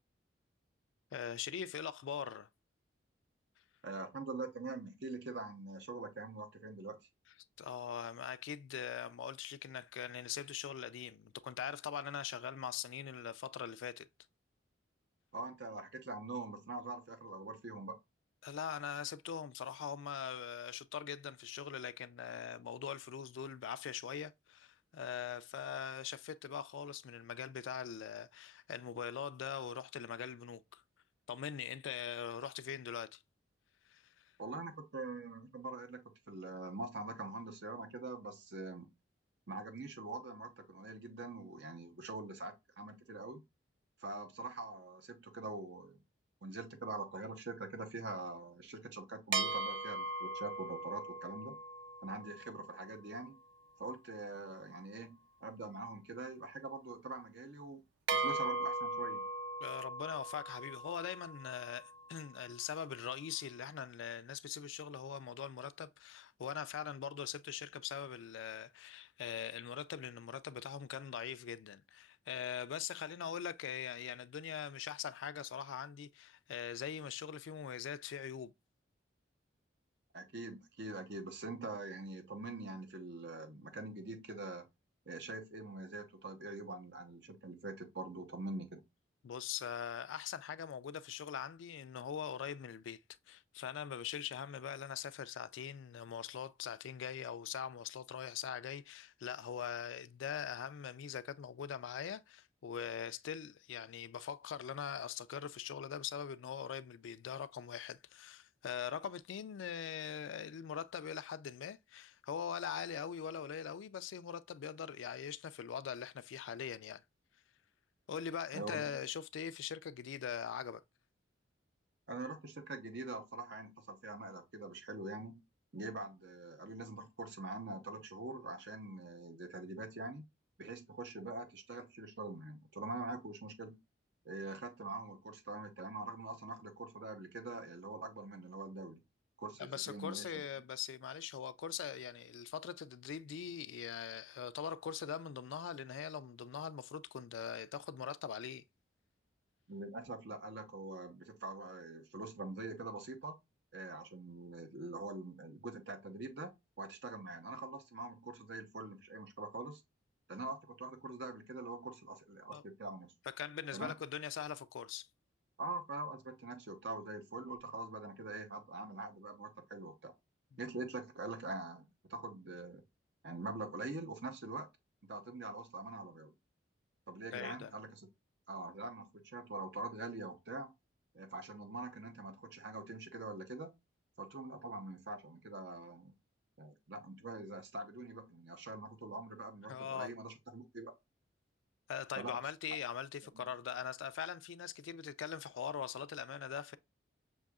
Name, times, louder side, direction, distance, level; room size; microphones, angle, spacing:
voice 1, 1.1-2.5 7.6-14.1 18.4-30.8 31.3-33.2 33.9-34.0 59.6-78.5 89.2-93.0 93.3-117.0 118.1-120.8 139.6-148.6 162.5-162.6 163.3-165.1 177.3-177.7 189.7-190.1 191.9-196.8, left 8 dB, 90° left, 0.3 m, -42 dB
voice 2, 3.8-7.0 15.3-18.0 34.4-38.9 39.5-43.4 44.0-46.0 46.4-51.5 52.0-53.4 53.8-57.8 58.1-59.2 80.1-84.7 85.1-88.8 118.5-119.0 122.1-125.4 125.7-130.2 130.6-133.8 134.2-139.0 139.4-140.4 149.7-153.4 153.7-159.8 160.3-163.1 163.7-163.9 165.6-170.1 170.6-172.8 173.2-174.7 175.0-176.3 177.1-178.1 178.5-180.7 181.1-183.7 184.2-186.1 186.6-190.9 192.2-192.4 193.3-193.5, right 2 dB, 65° right, 0.8 m, -44 dB
sound 1, 49.3-53.0 58.1-62.5, right 3 dB, 85° right, 0.5 m, -39 dB
6.2 x 2.7 x 2.3 m
head